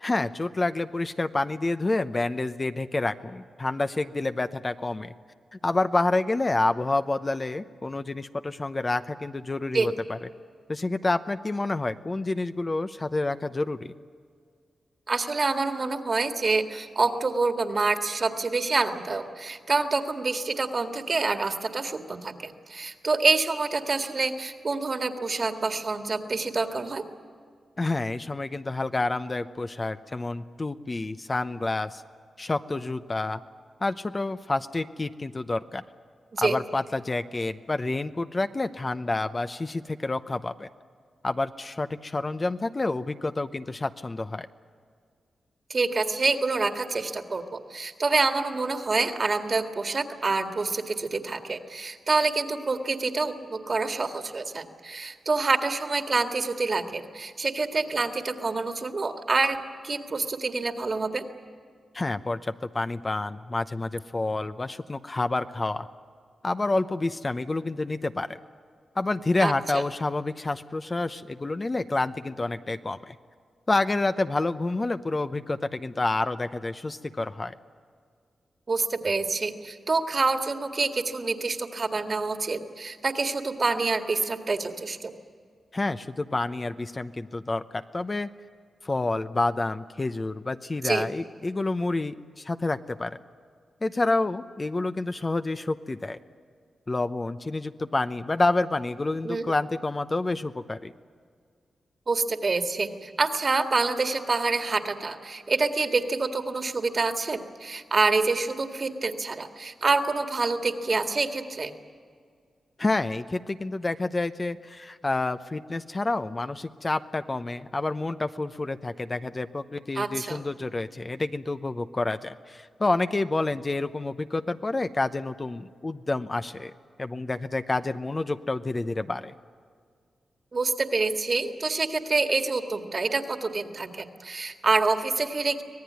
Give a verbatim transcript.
হ্যাঁ, চোট লাগলে পরিষ্কার পানি দিয়ে ধুয়ে ব্যান্ডেজ দিয়ে ঢেকে রাখুন। ঠান্ডা সেক দিলে ব্যথাটা কমে। আবার পাহাড়ে গেলে আবহাওয়া বদলালে কোনো জিনিসপত্র সঙ্গে রাখা কিন্তু জরুরি জি। হতে পারে। তো সেক্ষেত্রে আপনার কি মনে হয় কোন জিনিসগুলো সাথে রাখা জরুরি? আসলে আমারও মনে হয় যে অক্টোবর বা মার্চ সবচেয়ে বেশি আরামদায়ক। কারণ তখন বৃষ্টিটা কম থাকে আর রাস্তাটা শুকনো থাকে। তো এই সময়টাতে আসলে কোন ধরনের পোশাক বা সরঞ্জাম বেশি দরকার হয়? হ্যাঁ, এই সময় কিন্তু হালকা আরামদায়ক পোশাক যেমন টুপি, সানগ্লাস, শক্ত জুতা আর ছোট ফার্স্ট এইড কিট কিন্তু দরকার। জি। আবার পাতলা জ্যাকেট বা রেইনকোট রাখলে ঠান্ডা বা শিশি থেকে রক্ষা পাবেন। আবার সঠিক সরঞ্জাম থাকলে অভিজ্ঞতাও কিন্তু স্বাচ্ছন্দ্য হয়। ঠিক আছে, এগুলো রাখার চেষ্টা করব। তবে আমারও মনে হয় আরামদায়ক পোশাক আর প্রস্তুতি যদি থাকে, তাহলে কিন্তু প্রকৃতিটা উপভোগ করা সহজ হয়ে যায়। তো হাঁটার সময় ক্লান্তি যদি লাগে, সেক্ষেত্রে ক্লান্তিটা কমানোর জন্য আর কি প্রস্তুতি নিলে ভালো হবে? হ্যাঁ, পর্যাপ্ত পানি পান, মাঝে মাঝে ফল বা শুকনো খাবার খাওয়া, আবার অল্প বিশ্রাম এগুলো কিন্তু নিতে পারেন। আবার ধীরে হাঁটা আচ্ছা। ও স্বাভাবিক শ্বাস প্রশ্বাস এগুলো নিলে ক্লান্তি কিন্তু অনেকটাই কমে। তো আগের রাতে ভালো ঘুম হলে পুরো অভিজ্ঞতাটা কিন্তু আরো দেখা যায় স্বস্তিকর হয়। বুঝতে পেরেছি। তো খাওয়ার জন্য কি কিছু নির্দিষ্ট খাবার নেওয়া উচিত, নাকি শুধু পানি আর বিশ্রামটাই যথেষ্ট? হ্যাঁ, শুধু পানি আর বিশ্রাম কিন্তু দরকার। তবে ফল, বাদাম, খেজুর বা জি। চিড়া এ এগুলো মুড়ি সাথে রাখতে পারেন। এছাড়াও এগুলো কিন্তু সহজেই শক্তি দেয়। লবণ, চিনিযুক্ত পানি বা ডাবের পানি এগুলো কিন্তু হুম। ক্লান্তি কমাতেও বেশ উপকারী। বুঝতে পেরেছি। আচ্ছা, বাংলাদেশের পাহাড়ে হাঁটাটা, এটা কি ব্যক্তিগত কোনো সুবিধা আছে? আর এই যে শুধু ফিটনেস ছাড়া আর কোনো ভালো দিক কি আছে এক্ষেত্রে? হ্যাঁ, এই ক্ষেত্রে কিন্তু দেখা যায় যে আ ফিটনেস ছাড়াও মানসিক চাপটা কমে। আবার মনটা ফুরফুরে থাকে। দেখা যায় প্রকৃতির যে আচ্ছা। সৌন্দর্য রয়েছে এটা কিন্তু উপভোগ করা যায়। তো অনেকেই বলেন যে এরকম অভিজ্ঞতার পরে কাজে নতুন উদ্যম আসে এবং দেখা যায় কাজের মনোযোগটাও ধীরে, ধীরে বাড়ে। বুঝতে পেরেছি। তো সেক্ষেত্রে এই যে উদ্যোগটা, এটা কতদিন থাকে? আর অফিসে ফিরে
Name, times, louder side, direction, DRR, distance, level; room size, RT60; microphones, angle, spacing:
voice 1, 0.0-5.1 5.6-10.2 10.7-13.9 27.8-32.0 32.4-33.4 33.8-35.8 36.4-40.7 41.2-44.5 61.9-65.9 66.4-68.4 69.0-73.1 73.7-77.5 85.7-88.3 88.8-93.2 93.8-96.2 96.9-100.9 112.8-126.7 127.0-129.3, left 2 dB, 30° left, 10 dB, 0.8 m, -28 dB
voice 2, 15.1-27.0 36.3-36.6 45.7-59.6 59.8-61.2 69.4-69.8 78.7-85.1 90.8-91.1 99.2-99.5 102.1-111.7 120.0-120.4 130.5-135.6, right 3 dB, 45° right, 6 dB, 1.9 m, -27 dB
25.0 x 18.0 x 9.5 m, 2.1 s
cardioid pair, 75°, 0 cm